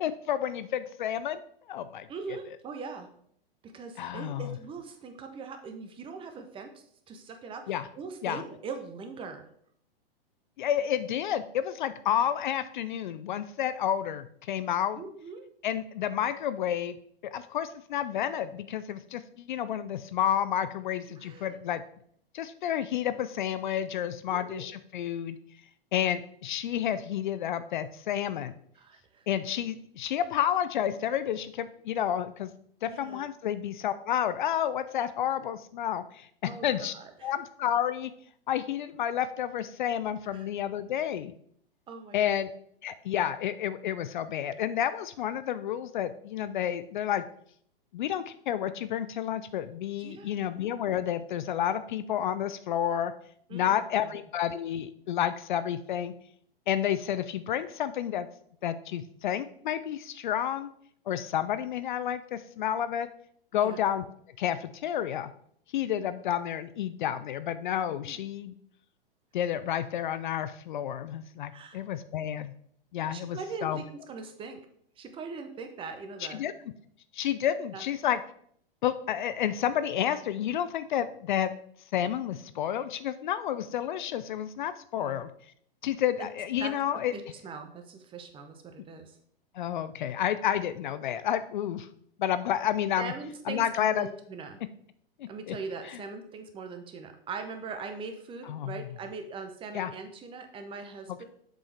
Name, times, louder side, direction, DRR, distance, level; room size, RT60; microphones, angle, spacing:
voice 1, 0.0-1.4 1.7-2.1 4.0-4.6 7.7-7.9 8.2-8.4 10.6-15.0 15.6-17.0 17.2-21.8 22.3-25.4 25.9-28.5 29.3-32.5 32.8-36.9 37.2-38.1 38.5-41.3 42.1-42.5 42.8-47.2 47.9-53.1 53.5-56.1 56.7-58.3 58.6-60.7 61.1-63.1 63.5-64.0 64.4-65.3 65.7-68.5 69.3-72.5 72.9-73.8 76.3-76.5 77.1-78.2 78.8-81.5 81.9-85.3 85.8-87.1 89.5-91.9 92.2-93.1 93.5-94.1 95.2-95.6 98.5-98.8 99.7-99.9, left 10 dB, 55° left, 13 dB, 0.5 m, -30 dB
voice 2, 2.1-3.1 3.6-9.4 12.1-12.2 15.0-15.4 21.1-21.6 24.3-24.7 28.8-29.3 32.8-33.2 36.5-37.3 40.3-40.5 41.9-42.2 50.0-50.4 53.5-54.2 63.5-63.8 68.0-68.2 71.5-71.8 73.1-74.6 75.0-76.4 77.7-77.8 85.0-85.2 86.2-86.3 86.6-86.7 87.1-89.2 93.0-94.6 95.3-101.2, right 4 dB, 15° right, 6 dB, 0.8 m, -41 dB
7.3 x 5.2 x 3.4 m, 0.65 s
figure-of-eight pair, 110°, 30 cm